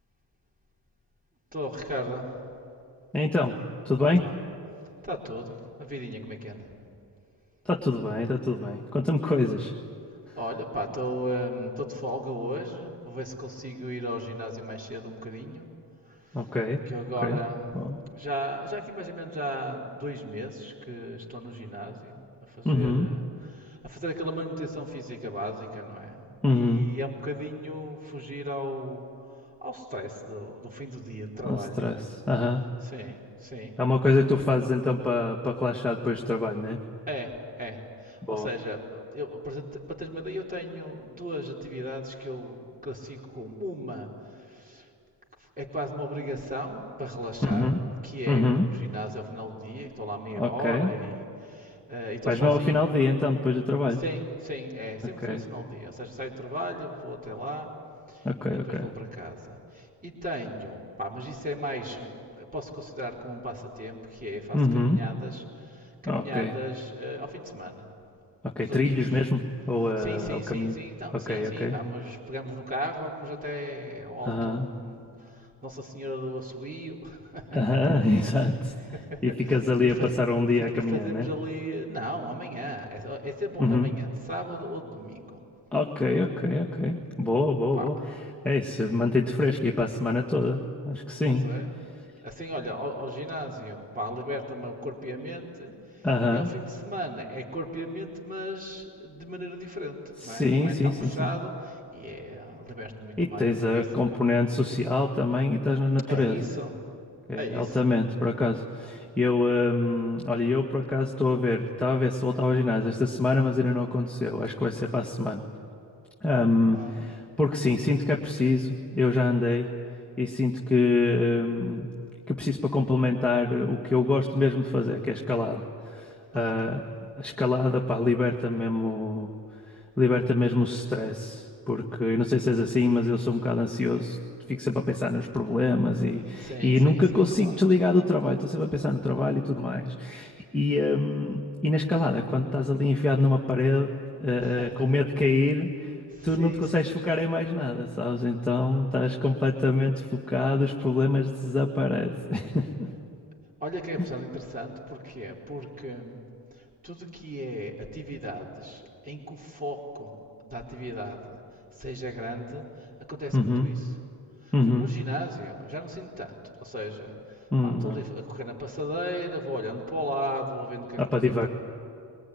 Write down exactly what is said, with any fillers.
Estou, Ricardo. Então, tudo bem? Então, está tudo. A vidinha como é que anda? Está tudo bem, está tudo bem. Conta-me coisas. Olha, pá, estou hum, estou de folga hoje. Vou ver se consigo ir ao ginásio mais cedo um bocadinho. Ok, Que eu ok. agora Bom. já, já aqui mais ou menos já há dois meses que estou no ginásio a fazer, Uhum, eh, a fazer aquela manutenção física básica, não é? uhum. E é um bocadinho fugir ao, ao stress do, do fim do dia de O trabalho. stress. Aham. Sim, sim. É uma coisa que tu fazes então para para relaxar depois do trabalho, né? É, é. Ou Boa. seja, eu, por exemplo, para teres uma ideia, eu tenho duas atividades que eu classifico como uma é quase uma obrigação para relaxar, Uhum, que é ir uhum. para o ginásio ao final do dia, que estou lá meia Ok. hora e eh, e estou Vais mesmo ao final do dia sozinho. então, depois do trabalho. Sim, sim, é, sempre Ok, faço final do dia. Ou seja, saio do trabalho, vou até lá ok, e ok. depois vou para casa. E tenho, pá, mas isso é mais, eu posso considerar como um passatempo, que é faço Uhum. caminhadas, Ok, caminhadas eh, ao fim de semana. ok. Todos Trilhos os. mesmo? Ou, Sim, uh, sim, ou sim, caminho? sim, então, sim, Ok, sim. ok. Vamos, pegamos no carro, vamos até ao Aham, alto Nossa Senhora do Assoio aham, exato. E ficas e, ali a fa- passar um dia a e caminhar, fazemos né? ali. Não, amanhã. É, só- é sempre um Uhum. amanhã, de sábado ou de domingo. Ok, ok, ok. Boa, boa, Pá, boa. É isso, mantém-te fresco e para a semana toda. Acho que estás a sim. ver? Assim, olha, ao, ao ginásio, pá, liberta-me o corpo e a mente. E ao Aham. fim de semana é corpo e a mente, mas de maneira diferente, não é? Não Sim, é sim, tão sim, sim. puxado e é, liberta E muito mais a tens a cabeça. componente social também e estás na É natureza. isso, Que é é isso. altamente, por acaso. Eu, hum, olha, eu por acaso estou a ver, estava a ver se voltava ao ginásio esta semana, mas ainda não aconteceu. Acho que vai ser para a semana. Hum, Ah, Porque sim, sinto que é preciso. Eu já andei e sinto que, hum, que preciso para complementar o que eu gosto mesmo de fazer, que é a escalada. Ah, a escalada, pá, liberta mesmo, liberta mesmo o stress, porque eu não sei se és assim, mas eu sou um bocado ansioso, fico sempre a pensar nos problemas e, sim, e sim, nunca sim, consigo claro. desligar do trabalho, estou sempre a pensar no trabalho e tudo mais. E, hum, e na escalada, quando estás ali enfiado numa parede, ah, com medo de cair, tu não te Sim, sim, consegues sim. focar em mais nada, sabes? Então estás completamente focado, os problemas desaparecem. Olha que é bastante interessante, porquê? Porque tudo que é atividades em que o foco da atividade seja grande, acontece muito Uhum, isso. Por exemplo, no uhum, ginásio já não sinto tanto, ou seja, pá, hum, estou ali não. a correr na passadeira, vou olhando para o lado, vou vendo o que é Dá que para posso divagar. fazer.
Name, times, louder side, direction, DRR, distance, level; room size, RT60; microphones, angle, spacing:
voice 1, 1.5-2.4 4.0-4.3 5.0-6.7 10.3-15.7 16.0-16.6 16.9-17.7 18.0-22.2 22.5-32.1 32.8-33.8 37.1-44.9 45.4-53.0 54.0-57.7 58.1-58.3 58.7-67.9 68.6-69.2 69.8-77.8 78.9-80.1 80.6-85.4 87.7-87.9 91.2-91.8 92.2-104.1 106.1-106.7 107.4-107.8 116.7-117.1 126.3-126.7 136.4-137.7 144.4-144.9 146.1-147.1 153.6-156.2 156.5-160.1 160.4-161.4 161.7-164.0 164.4-171.5, equal, 20° right, -1 dB, 4.5 m, -36 dB
voice 2, 3.1-3.5 3.9-4.2 7.7-9.7 16.3-16.8 17.2-17.4 17.7-18.0 22.6-23.1 26.4-26.9 31.5-31.9 32.3-32.6 33.8-36.8 38.3-38.5 47.4-47.8 48.3-48.7 50.4-50.9 52.3-54.0 55.2-55.4 58.2-58.9 64.5-65.0 66.1-66.5 68.6-69.4 69.7-70.7 71.3-71.8 74.3-74.7 77.5-78.7 79.2-81.3 83.6-83.9 85.7-88.0 88.4-91.4 96.0-96.5 100.2-101.3 103.2-106.4 107.3-115.4 116.2-119.7 120.2-121.9 122.3-126.8 127.2-129.3 129.7-134.2 134.5-143.9 144.2-146.0 146.2-152.9 163.3-163.7 164.5-164.9 167.5-168.0 171.0-171.5, left 2 dB, 5° left, -4 dB, 1.8 m, -25 dB
23.5 x 20.0 x 9.9 m, 2.5 s
cardioid pair, 90°, 44 cm